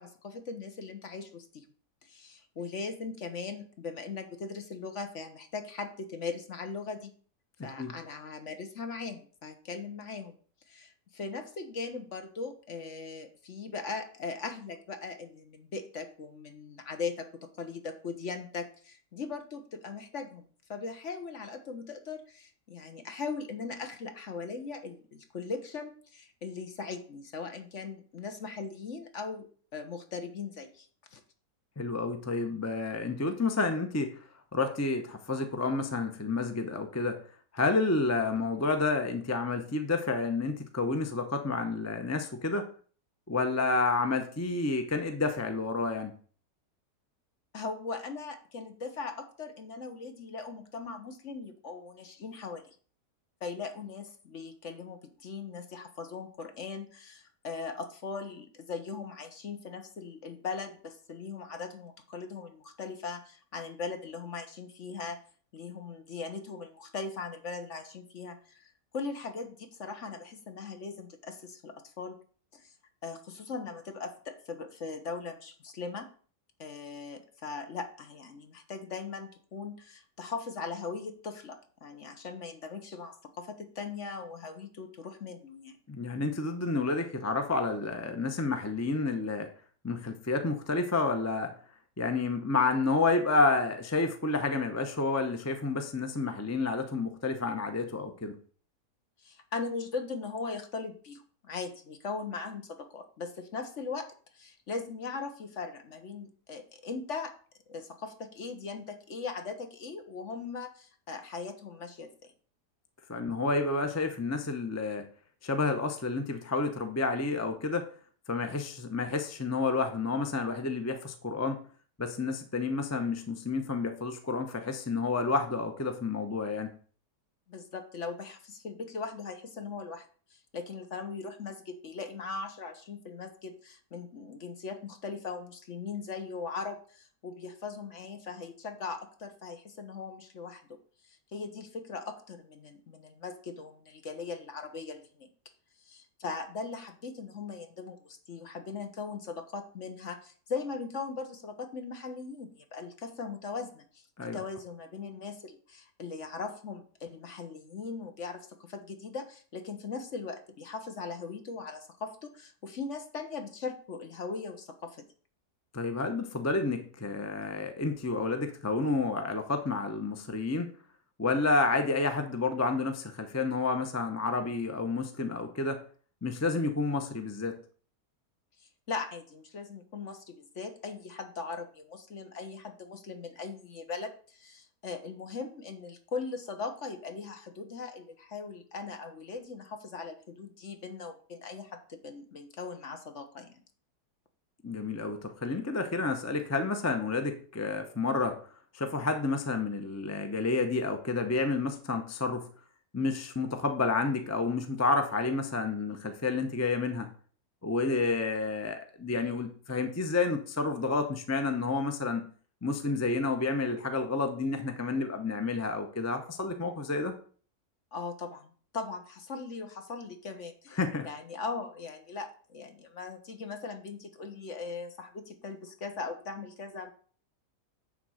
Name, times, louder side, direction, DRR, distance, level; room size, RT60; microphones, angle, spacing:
voice 1, 0.0-1.6 2.0-7.1 7.6-10.3 10.7-20.4 20.7-29.5 29.7-31.2 47.5-52.8 53.4-65.2 65.5-72.2 72.5-72.7 73.0-76.1 76.6-85.8 99.2-104.1 104.3-107.3 107.7-112.3 127.5-140.8 141.3-145.3 145.8-165.0 178.9-193.6 217.9-220.8 221.0-226.9, left 4 dB, 50° left, 7 dB, 1.2 m, -39 dB
voice 2, 31.8-34.2 34.5-37.2 37.5-42.7 43.3-46.1 85.9-89.5 89.8-91.5 92.0-98.4 113.1-115.1 115.4-117.9 118.3-121.6 122.0-126.7 154.2-154.4 165.7-170.7 171.2-175.8 176.2-177.6 194.6-198.4 198.7-202.5 202.9-207.1 207.6-212.2 212.6-217.2 220.8-221.1, left 3 dB, 20° left, 6 dB, 0.4 m, -30 dB
9.2 x 3.8 x 6.3 m, 0.44 s
omnidirectional pair, 1.8 m